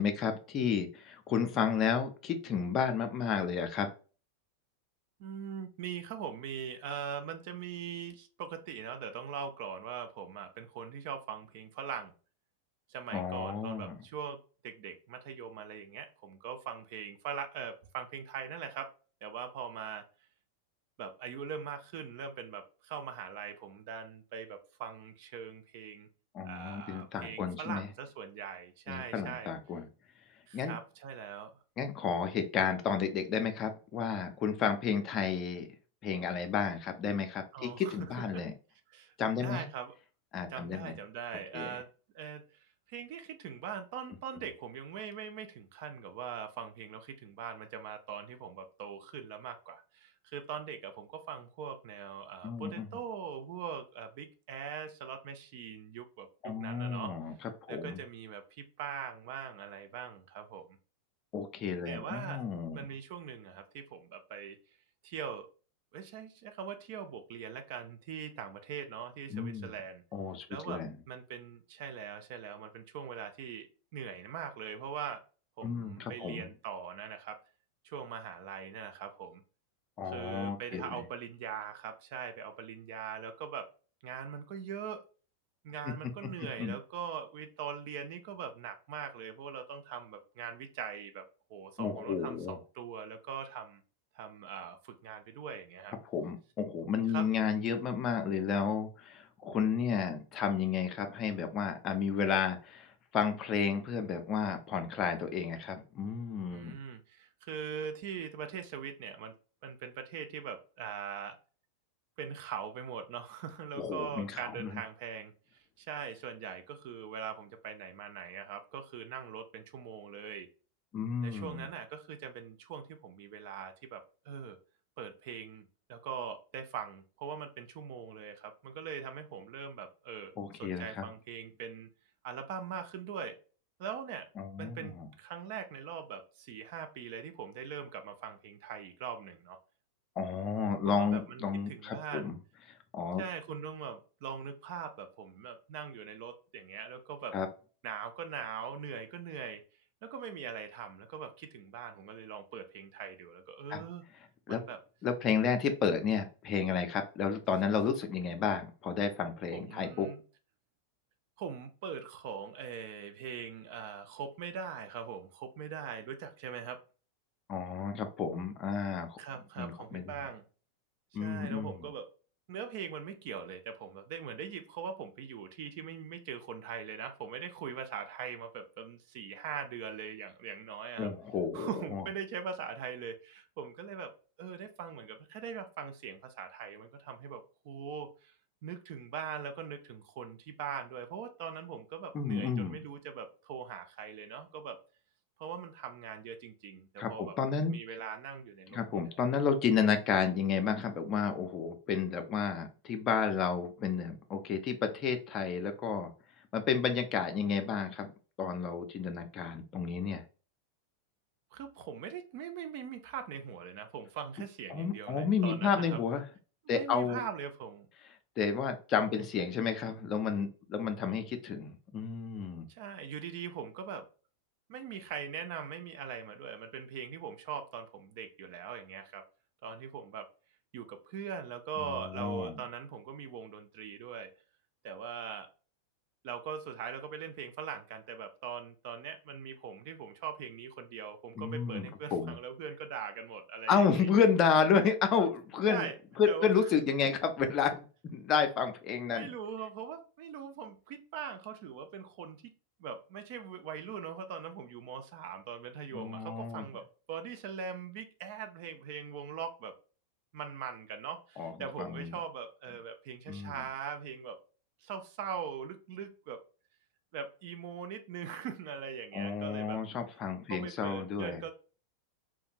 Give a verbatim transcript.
ไหมครับที่คุณฟังแล้วคิดถึงบ้านมากๆเลยอะครับอืมมีครับผมมีเอ่อมันจะมีปกติเนาะเดี๋ยวต้องเล่าก่อนว่าผมอะเป็นคนที่ชอบฟังเพลงฝรั่งสมัอ๋ยก่อนตอนแบบอช่วงเด็กๆมัธยมอะไรอย่างเงี้ยผมก็ฟังเพลงฝรั่งเอ่อฟังเพลงไทยนั่นแหละครับแต่ว่าพอมาแบบอายุเริ่มมากขึ้นเริ่มเป็นแบบเข้ามหาลัยผมดันไปแบบฟังเชิงเพลงอ๋ออ่เป็นาเพลงสากลใช่ไหมฝรั่งเสียส่วนใหญ่ใชเพลงฝรั่ง่ๆสากลงั้นครับใช่แล้วงั้นขอเหตุการณ์ตอนเด็กๆได้ไหมครับว่าคุณฟังเพลงไทยเพลงอะไรบ้างครับได้ไหมครับอ๋อ ที่คิดถึงบ้านเลยจำได้ไหมได้ครับอาจำจำได้ไหมได้จำได้โอเคเอ่อเอ่อเพลงที่คิดถึงบ้านตอนตอนเด็กผมยังไม่ไม่ไม่ถึงขั้นกับว่าฟังเพลงแล้วคิดถึงบ้านมันจะมาตอนที่ผมแบบโตขึ้นแล้วมากกว่าคือตอนเด็กอะผมก็ฟังพวกแนวอ่า อืม Potato ๆพวกอ่า Big Ass Slot Machine ยุคแบบอ๋อยุคนั้นอะเนาะครับผมแล้วก็จะมีแบบพี่ป้างบ้างอะไรบ้างครับผม โอเคเลยอ๋อแต่ว่ามันมีช่วงหนึ่งอะครับที่ผมแบบไปเที่ยวเอ๊ยใช้ใช้คำว่าเที่ยวบวกเรียนแล้วกันที่ต่างประเทศเนาะที่สวิตอืมเซอร์แลนด์โอ้สวิแล้วแบบตเซอร์แลนด์มันเป็นใช่แล้วๆมันเป็นช่วงเวลาที่เหนื่อยมากเลยเพราะว่าผมอืมครับผมไปเรียนต่อนั่นน่ะครับช่วงมหาลัยนั่นน่ะครับผมอ๋อคือโอไปทเอาเคเลยปริญญาครับใช่ไปเอาปริญญาแล้วก็แบบงานมันก็เยอะงานมันก็เหนื่อยแล้วก็วิตอนเรียนนี่ก็แบบหนักมากเลยเพราะว่าเราต้องทำแบบงานวิจัยแบบโอ้โฮสองโอ้โฮ ผมต้องทำสองตัวแล้วก็ทำทำอ่าฝึกงานไปด้วยอย่างเงี้ยครับครับผมโอ้โฮมันมีครับ งานเยอะมากๆเลยแล้วคุณเนี่ยทำยังไงครับให้แบบว่าอ่ามีเวลาฟังเพลงเพื่อแบบว่าผ่อนคลายตัวเองอะครับอืมอืมคือที่ประเทศสวิตเนี่ยมันมันเป็นประเทศที่แบบอ่าเป็นเขาไปหมดเนาะแล้โอ้โฮวก็เป็นการเดินเขาเลยทางแพงใช่ส่วนใหญ่ก็คือเวลาผมจะไปไหนมาไหนอะครับก็คือนั่งรถเป็นชั่วโมงเลยอืในช่วงนั้นมน่ะก็คือจะเป็นช่วงที่ผมมีเวลาที่แบบเออเปิดเพลงแล้วก็ได้ฟังเพราะว่ามันเป็นชั่วโมงเลยครับมันก็เลยทำให้ผมเริ่มแบบเอ่อโอเคสนใจเลยครับฟังเพลงเป็นอัลบัมมากขึ้นด้วย แล้วเนี่ยอ๋มันเป็นอครั้งแรกในรอบแบบสี่ถึงห้าปีเลยที่ผมได้เริ่มกลับมาฟังเพลงไทยอีกรอบหนึ่งเนาะอ๋อเพลองราะว่าแบบมันลองคิดถึงบ้านครับผมอ๋อใช่คุณต้องแบบลองนึกภาพแบบผมแบบนั่งอยู่ในรถอย่างเงี้ยแล้วก็แบบครับหนาวก็หนาวเหนื่อยก็เหนื่อยแล้วก็ไม่มีอะไรทำแล้วก็แบบคิดถึงบ้านผมก็เลยลองเปิดเพลงไทยดูแล้วก็เอครับอแล้วมันแบบแล้วเพลงแรกที่เปิดเนี่ยเพลงอะไรครับแล้วตอนนั้นเรารู้สึกยังไงบ้างพอได้ฟังเพลงผม ไทยปุ๊บผมเปิดของเอ่อเพลงอ่าคบไม่ได้ครับผมคบไม่ได้รู้จักใช่ไหมครับอ๋อครับผมอาคครับๆขเพลงคบไม่ได้องพี่ป้าง อืใช่แล้วผมมๆก็แบบเนื้อเพลงมันไม่เกี่ยวเลยแต่ผมแบบได้เหมือนได้ยินเพราะว่าผมไปอยู่ที่ที่ไม่ไม่เจอคนไทยเลยนะผมไม่ได้คุยภาษาไทยมาแบบเป็นสี่ถึงห้าเดือนเลยอย่างอย่างน้อยอะครับ โอ้โฮ ผมไม่ได้ใช้ภาษาไทยเลยผมก็เลยแบบเออได้ฟังเหมือนกับแค่ได้มาฟังเสียงภาษาไทยมันก็ทำให้แบบโอ้โฮนึกถึงบ้านแล้วก็นึกถึงคนที่บ้านด้วยเพราะว่าตอนนั้นผมก็แบบอืเหนื่อยจนมไม่รู้ๆจะแบบโทรหาใครเลยเนาะก็แบบเพราะว่ามันทำงานเยอะจริงๆแต่ครับพอแบบผมตอนนั้นมีเวลานั่งอยู่ในรครับผมถเนี่ย ตอนนั้นเราจินตนาการยังไงบ้างครับแบบว่าโอ้โฮเป็นแบบว่าที่บ้านเราเป็นแบบโอเคที่ประเทศไทยแล้วก็มันเป็นบรรยากาศยังไงบ้างครับตอนเราจินตนาการตรงนี้เนี่ยคือผมไม่ได้ไม่ไม่ไม่มีภาพในหัวเลยนะผมฟังแค่เสียงอ๋ออย่างเดียวเลยตออ๋อไม่มีนนั้นน่ะครับภาพในหัวแต่เอาไม่มีภาพเลยผมแต่ว่าจำเป็นเสียงใช่ไหมครับแล้วมันแล้วมันทำให้คิดถึงอืมใช่อยู่ดีๆผมก็แบบไม่มีใครแนะนำไม่มีอะไรมาด้วยมันเป็นเพลงที่ผมชอบตอนผมเด็กอยู่แล้วอย่างเงี้ยครับตอนที่ผมแบบอยู่กับเพื่อนแล้วก็อ๋เราอตอนนั้นผมก็มีวงดนตรีด้วยแต่ว่าเราก็สุดท้ายเราก็ไปเล่นเพลงฝรั่งกันแต่แบบตอนตอนเนี้ยมันมีผมที่ผมชอบเพลงนี้คนเดียวผมอืก็ไปมเปิดให้เพื่อนครับผม ฟังแล้วเพื่อนก็ด่ากันหมดอะไรอ้าวอย่างงี้ เพื่อนด่าด้วยอ้าวเพื่อนใช่เพื่อนแต่ว่า เพื่อนรู้สึกยังไงครับเวลาได้ฟังเพลงนั้นไม่รู้ครับเพราะว่าไม่รู้ผมพี่ป้างเขาถือว่าเป็นคนที่แบบไม่ใช่ววัยรุ่นเนาะเพราะตอนนั้นผมอยู่มสามตอนมัธยอ๋มอะเขาก็ฟังอแบบ Body Slam Big Ass เพลงเพลงวงร็อกแบบมันๆกันเนาะอ๋อแต่ผมฟังก็ชอบแบบเอ่อแบบเพลงอืมช้าๆเพลงแบบเศร้าๆลึกๆแบบแบบอีโมนิดหนึ่งอะไรอย่างอ๋อเงี้ยก็เลยแบบชอบฟังเพพลงเศร้าอไปเปิดด้วยเพื่อนก็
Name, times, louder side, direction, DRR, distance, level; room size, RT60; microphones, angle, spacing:
voice 1, 0.0-3.9 13.1-13.9 26.3-27.9 28.9-29.9 30.5-30.8 31.8-35.7 36.0-38.5 39.2-39.7 40.3-40.9 41.5-41.7 52.4-52.9 56.4-57.3 57.7-58.0 61.3-62.8 69.3-69.7 70.1-70.9 75.6-76.4 80.0-81.0 85.9-86.0 86.6-86.7 91.8-92.6 96.1-102.9 103.1-106.8 113.8-114.7 120.9-121.7 130.4-131.0 134.4-135.1 140.2-142.3 142.9-143.2 147.3-147.5 153.7-153.8 154.5-154.6 155.0-160.1 167.5-169.2 169.6-170.1 171.1-171.7 181.0-182.0 192.1-192.8 197.0-197.8 198.7-206.1 206.5-208.1 208.4-210.2 214.7-216.2 216.7-217.2 218.4-222.7 231.9-232.6 241.4-242.3 243.7-245.9 246.2-249.3 255.9-256.6 261.4-261.5 261.8-262.1 263.3-263.5 269.1-271.4, left 6 dB, 35° left, 7 dB, 0.4 m, -32 dB
voice 2, 5.2-12.1 12.9-18.9 19.2-20.0 21.0-26.1 26.4-29.5 30.5-31.5 37.5-38.4 38.9-39.9 40.5-41.9 42.1-60.8 61.9-62.5 62.7-64.6 65.0-65.5 65.9-70.0 70.5-70.8 71.1-75.2 75.6-77.4 77.8-79.4 80.0-83.7 84.0-85.0 85.6-91.2 91.5-93.8 94.1-95.9 97.1-97.3 106.5-109.4 109.6-111.4 112.2-120.5 121.2-124.6 125.0-130.3 130.6-131.9 132.2-133.4 133.8-134.3 134.6-139.6 140.8-142.3 143.2-147.4 147.8-149.6 150.0-154.0 154.5-154.8 159.5-160.2 161.4-166.8 169.2-170.4 171.2-172.1 172.5-181.1 181.5-184.1 184.4-188.3 188.6-194.8 195.4-197.4 197.7-199.2 207.5-207.8 211.5-216.0 216.7-217.9 219.1-219.2 222.7-224.1 224.7-229.2 229.6-230.3 230.7-234.3 234.8-235.5 236.2-244.1 245.7-246.0 246.3-246.7 247.0-247.1 249.1-252.5 252.8-259.7 260.3-264.4 264.8-266.4 267.1-269.8 270.5-271.5, right 7 dB, 50° right, 8 dB, 0.4 m, -42 dB
2.4 x 2.2 x 2.9 m, 0.36 s
figure-of-eight pair, 90°, 0 cm